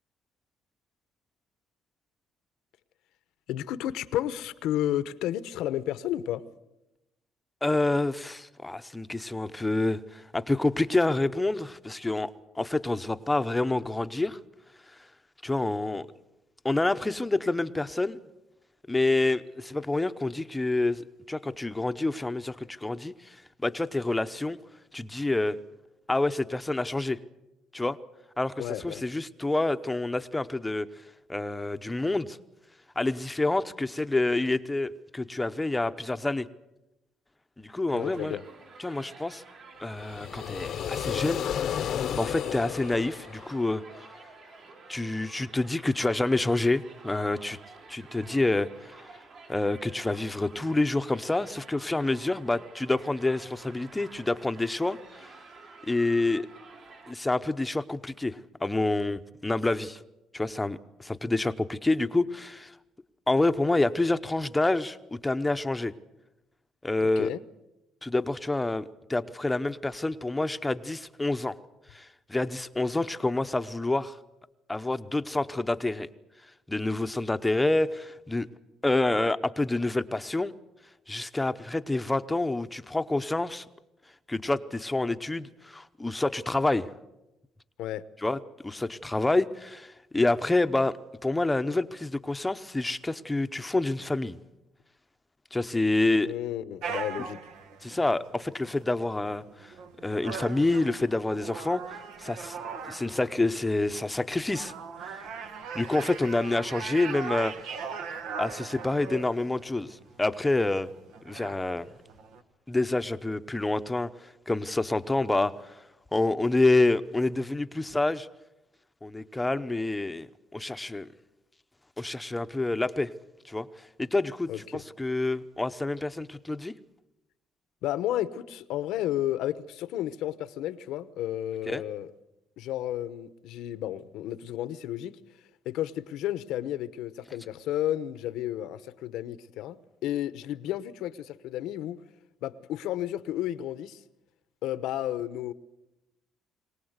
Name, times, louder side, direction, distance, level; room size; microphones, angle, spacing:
voice 1, 3.5-6.4 28.6-29.0 37.9-38.4 67.0-67.4 87.8-88.1 96.2-97.5 124.5-124.8 127.8-132.1 132.6-135.2 135.6-142.0 142.4-144.0 144.6-145.5, left 12 dB, 85° left, 0.9 m, -32 dB
voice 2, 7.6-12.3 12.6-14.4 15.4-16.1 16.6-18.2 18.9-21.0 21.3-24.6 24.9-25.6 26.1-27.2 27.7-28.0 28.4-30.9 31.3-32.4 33.0-36.5 37.6-38.4 38.8-39.4 39.8-41.5 42.1-44.1 44.9-47.6 47.9-49.0 49.5-55.3 55.9-56.5 57.1-60.0 60.3-62.7 63.3-65.9 66.8-67.3 68.0-68.8 69.1-71.5 71.9-74.2 74.7-76.1 76.7-78.5 78.8-80.5 81.1-83.6 84.3-86.9 88.2-88.4 88.6-91.0 91.2-94.4 95.5-96.3 97.8-99.7 100.0-102.6 102.9-104.7 105.7-107.5 108.4-110.9 111.2-111.9 112.7-114.1 114.5-115.8 116.1-118.3 119.0-121.1 122.0-123.1 123.4-126.7 131.7-131.8, left 2 dB, 10° left, 0.8 m, -28 dB
Crowd, 37.9-57.1, right 4 dB, 60° right, 5.8 m, -51 dB
sound 1, 39.9-44.0, left 9 dB, 60° left, 0.8 m, -32 dB
sound 2, 96.8-112.4, right 6 dB, 85° right, 1.9 m, -40 dB
23.5 x 18.5 x 8.1 m
cardioid pair, 115°, 0 cm